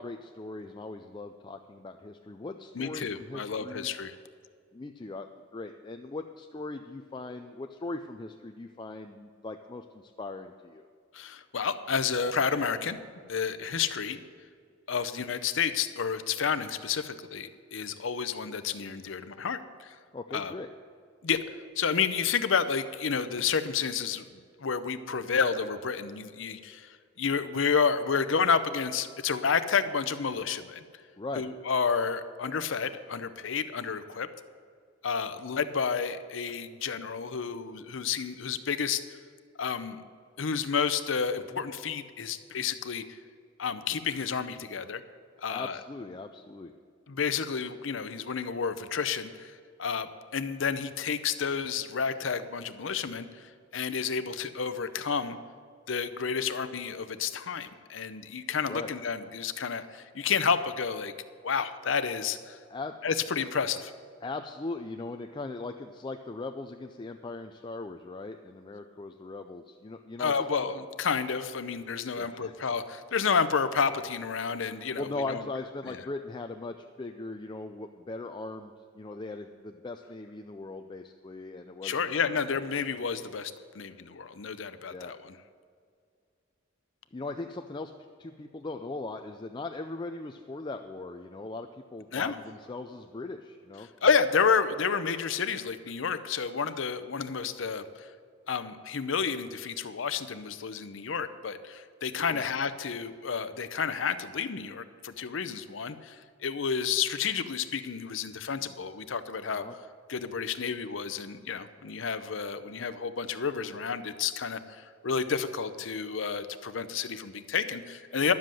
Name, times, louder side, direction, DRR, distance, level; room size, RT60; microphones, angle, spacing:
voice 1, 0.0-3.9 4.7-5.3 5.5-10.9 20.1-20.7 31.2-31.4 45.5-46.7 58.7-58.9 62.7-63.0 64.2-70.5 72.1-72.5 75.0-82.1 82.3-82.4 84.9-85.1 87.1-87.9 88.2-93.9 102.3-102.5 109.5-109.7 118.2-118.3, left 3 dB, 25° left, 6 dB, 0.4 m, -39 dB
voice 2, 2.7-4.2 11.1-13.0 13.3-14.2 14.9-20.0 20.3-20.5 21.2-24.3 24.6-30.8 31.4-34.3 35.0-39.2 39.6-40.0 40.4-43.0 43.6-45.0 45.4-45.8 47.1-55.4 55.9-61.1 61.4-62.6 63.0-63.9 70.2-75.4 75.9-76.0 81.8-85.4 92.1-92.4 94.0-98.1 98.5-109.6 110.1-118.3, left 6 dB, 75° left, 12 dB, 0.7 m, -30 dB
12.0 x 7.6 x 7.7 m, 2.2 s
head